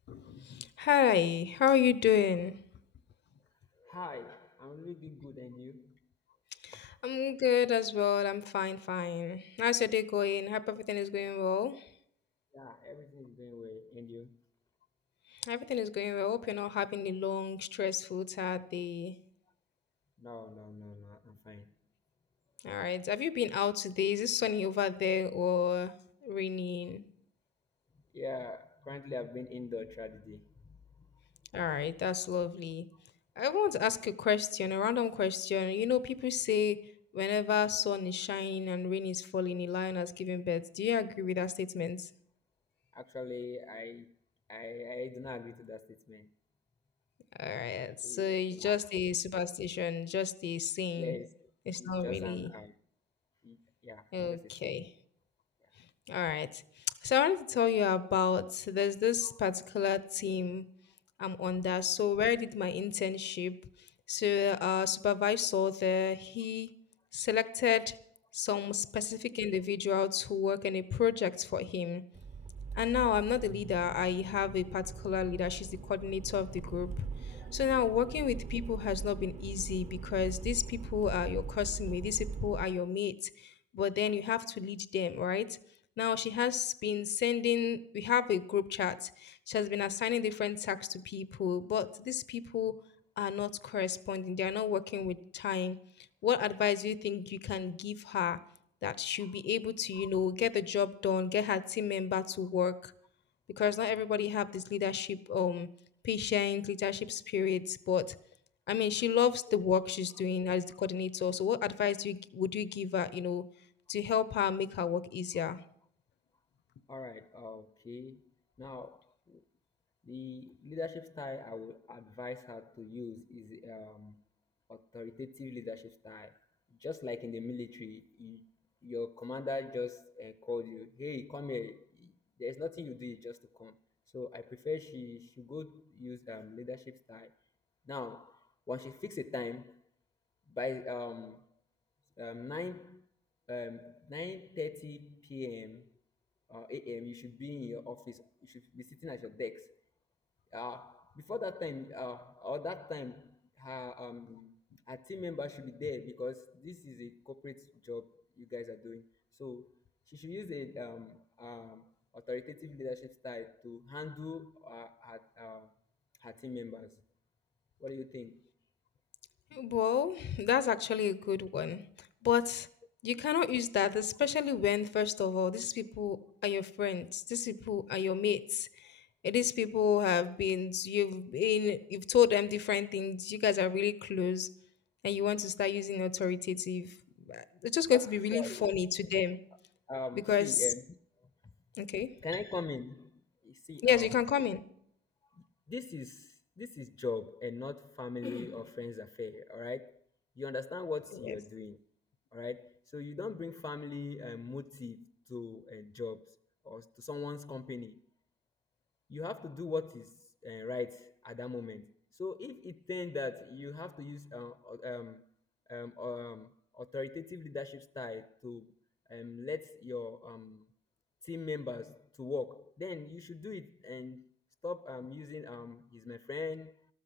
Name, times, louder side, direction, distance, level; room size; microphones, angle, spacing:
voice 1, 0.1-2.6 6.6-11.8 15.3-19.1 22.6-25.9 26.2-27.0 31.5-32.8 33.4-36.8 37.1-42.1 47.4-51.2 51.7-52.5 54.1-54.9 56.1-56.6 57.0-60.6 61.2-63.5 64.1-66.7 67.1-68.0 68.3-72.0 72.8-85.5 86.0-92.7 93.2-95.8 96.2-98.4 98.8-102.9 103.6-105.7 106.0-108.1 108.7-113.4 113.9-115.6 169.5-171.9 172.2-172.7 173.0-176.2 176.4-184.5 185.0-186.9 187.3-189.4 190.3-190.7 191.8-192.1 193.8-194.6 201.2-201.3, left 8 dB, 60° left, 0.9 m, -31 dB
voice 2, 3.8-6.0 6.7-6.9 12.5-14.4 20.2-21.7 28.1-30.8 42.9-44.1 44.5-46.3 47.7-48.8 51.0-51.5 51.8-52.7 53.4-53.6 53.8-54.9 59.2-59.3 77.3-77.5 99.2-99.3 115.4-115.5 116.9-118.3 118.6-119.4 120.0-124.2 124.7-126.4 126.7-128.5 128.8-133.7 134.1-137.3 137.9-139.8 140.5-141.5 142.2-143.0 143.5-145.9 146.5-149.8 150.5-154.6 154.9-158.1 158.4-159.0 159.4-159.7 160.1-165.7 166.2-167.0 167.8-168.4 173.1-173.2 187.9-188.7 189.9-190.8 192.2-194.3 195.3-200.0 200.4-201.8 202.3-206.4 206.6-208.0 209.1-215.2 215.7-218.7 219.1-220.7 221.2-224.3 224.6-226.8, left 4 dB, 25° left, 0.6 m, -42 dB
Accelerating revving vroom, 72.1-82.6, right 5 dB, 35° right, 0.7 m, -41 dB
13.0 x 13.0 x 6.1 m
cardioid pair, 90°, 20 cm